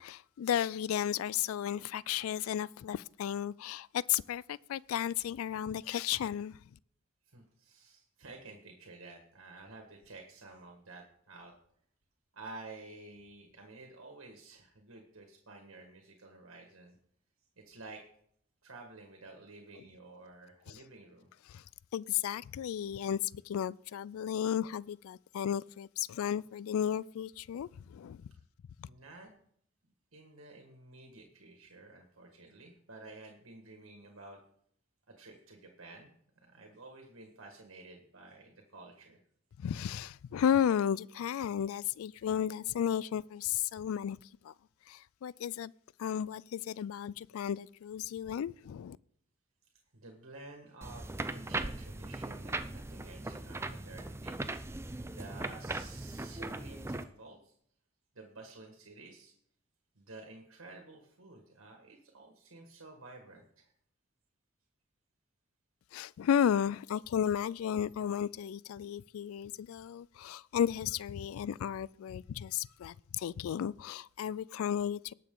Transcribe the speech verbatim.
The rhythms are so infectious and uplifting. It's perfect for dancing around the kitchen. I can picture that. Uh, I'll have to check some of that out. I I mean it's always good to expand your musical horizon. It's like traveling without leaving your living room. Exactly. And speaking of traveling, have you got any trips planned for the near future? Not in the immediate future, unfortunately, but I had been dreaming about a trip to Japan. Uh, I've always been fascinated by the culture. Hmm, Japan. That's a dream destination for so many people. What is a um, what is it about Japan that draws you in? The blend of ancient tradition and advanced uh, modernity, the serene temples, the bustling cities, the incredible food. Uh, it all seems so vibrant. Hmm, I can imagine. I went to Italy a few years ago, and the history and art were just breathtaking. Every corner you turn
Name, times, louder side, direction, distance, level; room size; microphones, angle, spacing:
voice 1, 0.0-6.6 20.7-20.8 21.5-21.6 21.9-28.3 28.8-28.9 39.6-44.2 44.4-44.5 44.9-45.7 46.0-49.0 65.9-75.1, left 9 dB, 85° left, 0.3 m, -33 dB
voice 2, 7.3-11.5 12.3-17.0 17.7-18.0 18.6-21.3 28.9-29.3 30.1-34.4 35.2-39.2 49.9-54.4 55.1-57.5 58.1-59.3 60.0-63.7, right 3 dB, 85° right, 1.7 m, -52 dB
sound 1, 50.8-57.0, right 2 dB, 10° right, 0.5 m, -39 dB
18.5 x 6.7 x 3.8 m
head